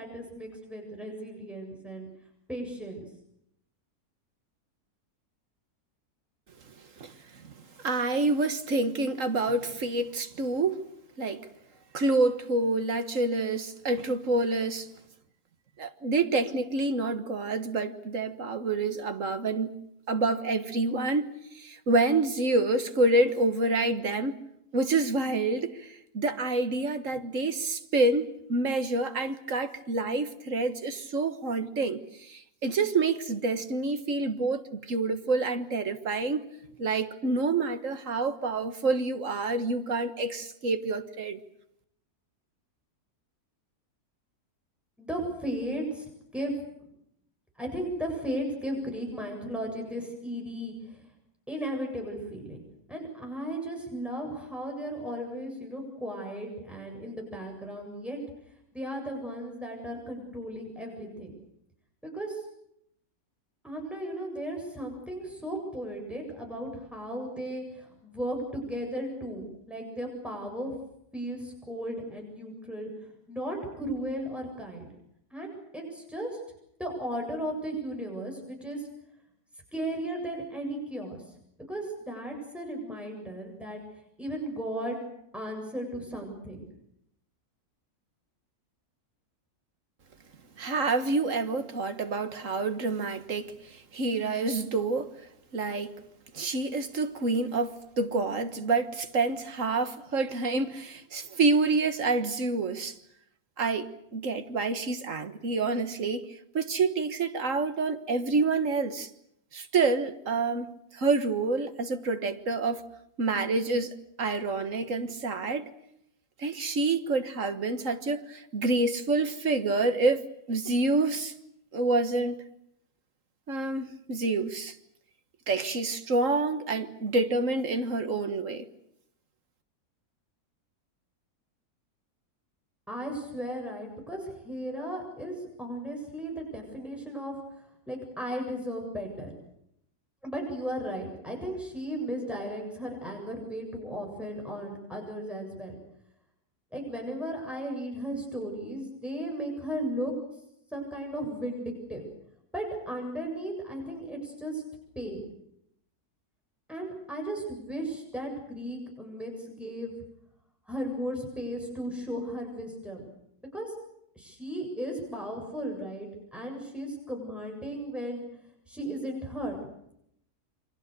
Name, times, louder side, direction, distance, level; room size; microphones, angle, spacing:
voice 1, 0.0-2.1 2.5-3.1 45.0-46.0 46.3-46.6 47.6-51.0 51.5-52.6 52.9-58.2 58.7-61.3 62.0-62.4 63.6-70.7 71.1-72.9 73.3-74.9 75.3-76.4 76.8-78.8 79.7-81.2 81.7-83.8 84.2-85.0 85.3-86.6 132.9-137.3 137.9-139.3 140.2-145.8 146.7-150.1 150.7-152.1 152.5-154.6 155.0-155.2 156.7-159.9 160.7-163.1 163.5-163.8 164.2-168.2 168.7-169.6, right 1 dB, ahead, 7.5 m, -35 dB
voice 2, 7.0-10.8 11.2-11.5 11.9-14.9 15.8-24.4 24.7-36.5 36.8-41.4 90.6-95.1 95.5-96.0 96.3-103.0 103.6-106.3 106.5-109.1 109.5-112.8 113.2-115.7 116.4-121.3 121.7-122.4 123.5-124.8 125.5-128.7, right 3 dB, 55° right, 1.8 m, -28 dB
29.0 x 24.0 x 6.8 m
omnidirectional pair, 1.6 m